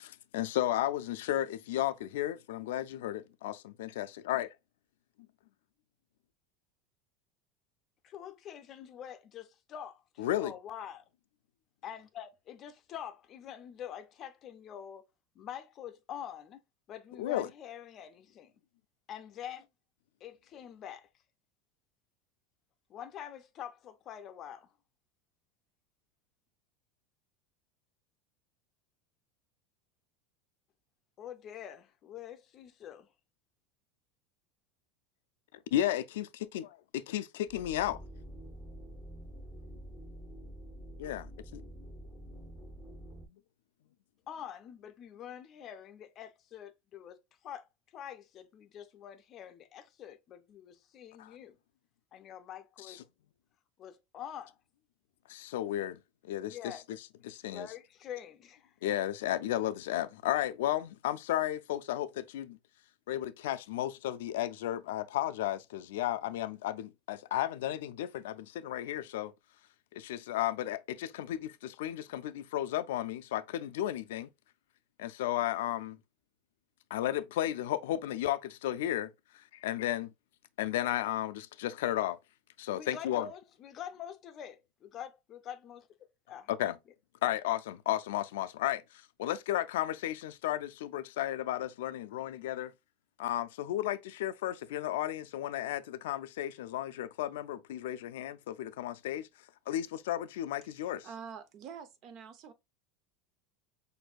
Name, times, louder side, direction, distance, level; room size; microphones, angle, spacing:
voice 1, 0.0-4.5 10.2-10.5 17.2-17.5 35.7-38.0 41.0-41.3 41.5-41.6 51.2-51.3 52.9-53.0 55.3-56.0 56.3-56.7 57.2-57.7 58.8-62.6 63.1-69.3 70.0-74.3 75.0-76.0 76.9-79.1 79.6-80.1 80.6-82.2 82.6-83.3 86.5-86.8 87.2-88.8 89.2-92.7 93.2-99.3 99.7-101.1, left 13 dB, 85° left, 0.4 m, -33 dB
voice 2, 8.0-11.0 11.8-15.0 15.4-16.6 16.9-18.5 19.1-19.7 20.2-21.1 22.9-24.7 31.2-33.1 44.3-47.2 47.4-47.7 47.9-51.6 52.1-53.1 53.8-54.5 56.4-56.8 57.5-58.7 82.7-85.9 86.3-86.6, left 9 dB, 35° left, 0.6 m, -46 dB
sound 1, 37.5-43.3, right 1 dB, ahead, 1.0 m, -47 dB
voice 3, 100.8-102.5, right 7 dB, 40° right, 0.7 m, -46 dB
6.2 x 2.6 x 2.3 m
supercardioid pair, 150°, 0 cm